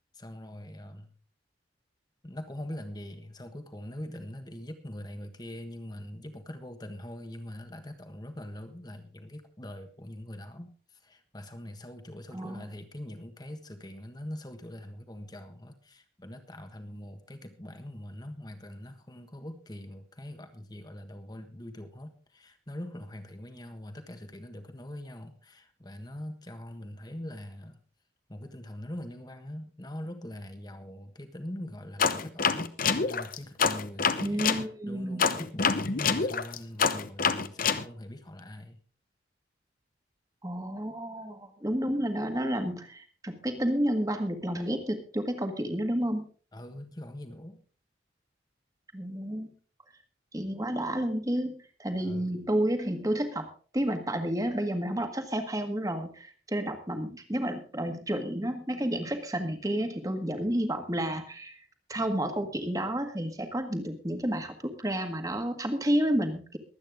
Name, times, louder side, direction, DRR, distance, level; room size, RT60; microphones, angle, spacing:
voice 1, 0.1-1.1 2.2-27.8 28.3-32.8 33.1-38.8 46.5-47.6 52.0-52.3, left 1 dB, 20° left, 7 dB, 1.4 m, -43 dB
voice 2, 12.3-12.7 34.2-35.3 40.4-46.2 48.9-49.5 50.3-53.5 53.7-61.6 61.9-66.6, right 1 dB, 20° right, 7 dB, 1.7 m, -30 dB
sound 1, 32.0-34.6 35.2-37.8, left 5 dB, 45° left, 0.8 m, -26 dB
23.0 x 8.8 x 3.6 m, 0.40 s
head